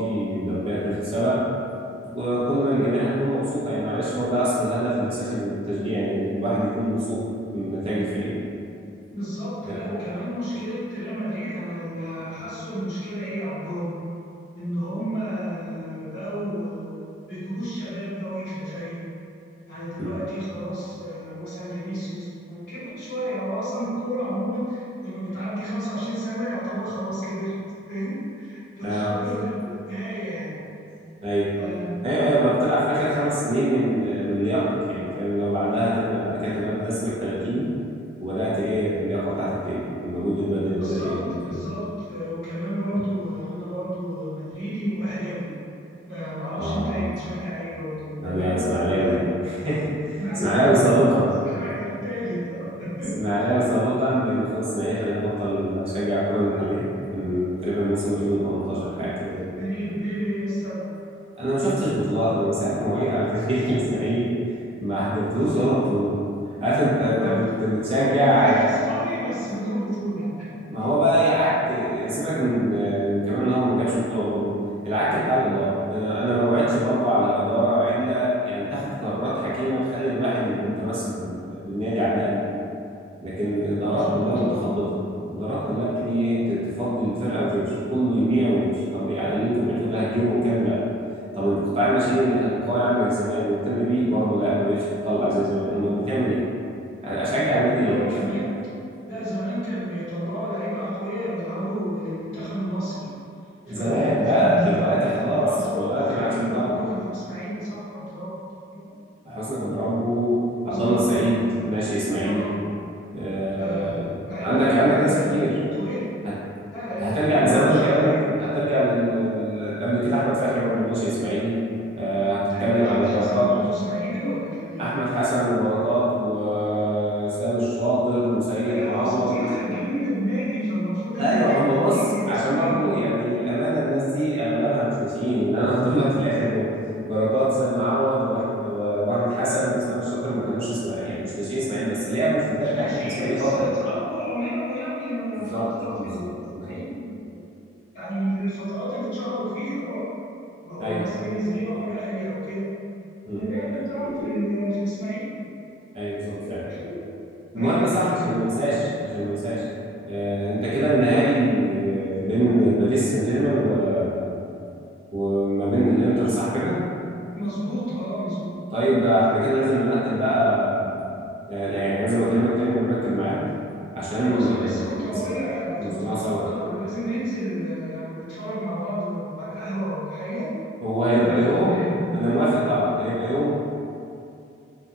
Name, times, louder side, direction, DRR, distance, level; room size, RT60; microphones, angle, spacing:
voice 1, 0.0-1.4 2.1-7.2 7.5-8.4 9.7-9.8 20.0-20.1 28.8-29.1 31.2-31.5 32.0-37.7 38.2-41.6 46.6-47.0 48.2-51.3 53.2-56.9 57.1-59.4 61.4-64.3 64.8-66.2 66.6-68.8 70.7-74.5 74.8-82.4 83.2-84.9 85.3-90.8 91.3-96.4 97.0-98.0 103.7-106.8 109.2-112.5 113.1-115.6 116.2-116.3 117.0-121.6 121.9-123.5 124.8-129.4 131.2-136.7 137.0-143.7 145.5-145.7 146.0-146.7 150.8-151.0 153.3-153.4 155.9-156.6 157.5-159.6 160.0-164.3 165.1-166.8 168.7-171.0 171.5-173.4 173.9-175.1 175.8-176.5 180.8-181.8 182.1-183.5, equal, 35° right, -9 dB, 0.7 m, -23 dB
voice 2, 9.1-14.0 14.6-19.0 19.7-27.6 27.9-30.5 31.5-31.9 40.8-45.5 46.1-49.4 50.2-53.2 59.6-60.8 67.2-67.7 68.0-70.9 83.9-84.8 97.8-98.7 99.1-103.1 103.7-108.4 108.7-108.8 110.6-111.6 112.2-112.6 113.6-116.1 116.7-118.2 119.1-119.2 122.5-124.8 128.6-133.0 142.7-147.4 147.9-150.0 150.6-152.7 153.3-155.4 156.4-157.1 157.5-158.4 167.3-168.6 174.1-180.5 181.1-182.1, equal, 65° left, -12 dB, 1.2 m, -30 dB
2.7 x 2.3 x 2.5 m, 2.5 s
head